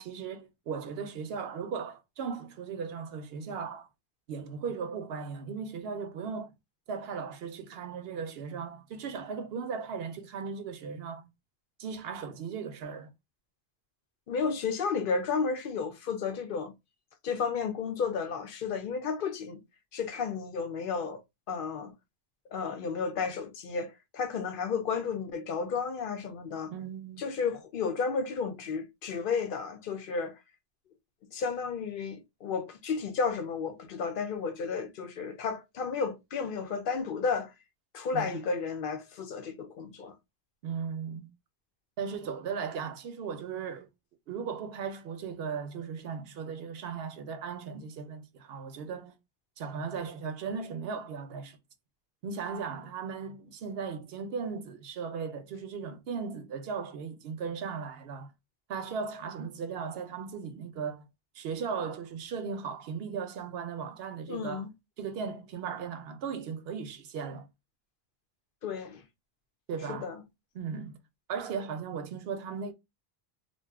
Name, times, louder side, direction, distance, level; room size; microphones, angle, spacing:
voice 1, 0.0-3.9 4.3-6.5 6.9-11.3 11.8-13.1 26.7-27.3 38.1-38.4 40.6-41.3 42.0-43.9 44.3-49.1 49.6-51.6 52.2-58.3 58.7-61.1 61.3-64.6 65.0-67.5 69.7-70.1 70.5-71.0 71.3-72.7, right 6 dB, 75° right, 0.8 m, -37 dB
voice 2, 14.3-16.7 17.2-19.6 19.9-21.2 21.5-21.9 22.5-26.7 27.2-30.4 31.3-37.5 37.9-40.1 64.3-64.7 68.6-69.0 69.9-70.2, left 5 dB, 60° left, 0.8 m, -32 dB
2.6 x 2.2 x 3.4 m
omnidirectional pair, 1.0 m